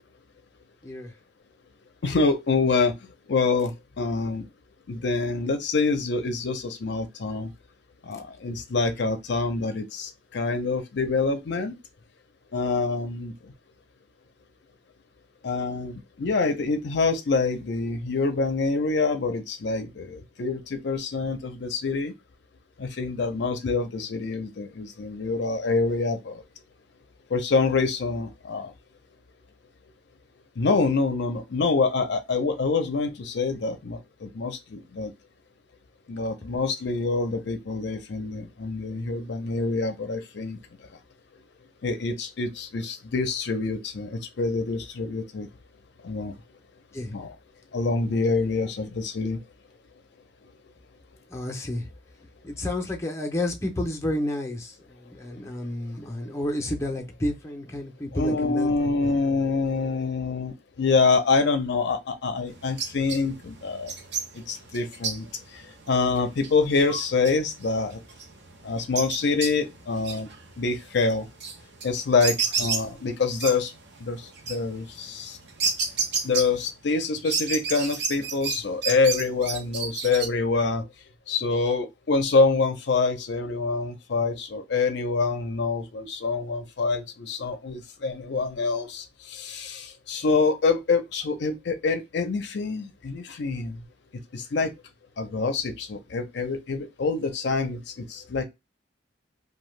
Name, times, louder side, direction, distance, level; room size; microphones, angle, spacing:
voice 1, 0.8-1.1 46.9-47.2 51.3-51.9 52.4-58.7 59.0-59.1 71.0-71.1, left 1 dB, 15° left, 0.6 m, -31 dB
voice 2, 2.0-2.9 3.3-4.5 4.9-7.5 8.0-11.7 12.5-13.3 15.4-22.1 22.8-26.4 27.3-28.7 30.6-35.1 36.1-40.6 41.8-45.5 46.0-46.3 47.1-47.3 47.7-49.4 58.1-63.9 64.3-65.3 65.9-68.0 68.6-70.3 70.6-71.3 71.8-73.7 74.0-74.2 74.5-75.4 76.2-80.8 81.3-93.8 94.3-94.7 95.2-98.4, left 4 dB, 65° left, 0.5 m, -26 dB
sound 1, 62.5-76.9 77.3-80.3, right 5 dB, 60° right, 0.6 m, -33 dB
2.6 x 2.2 x 3.1 m
head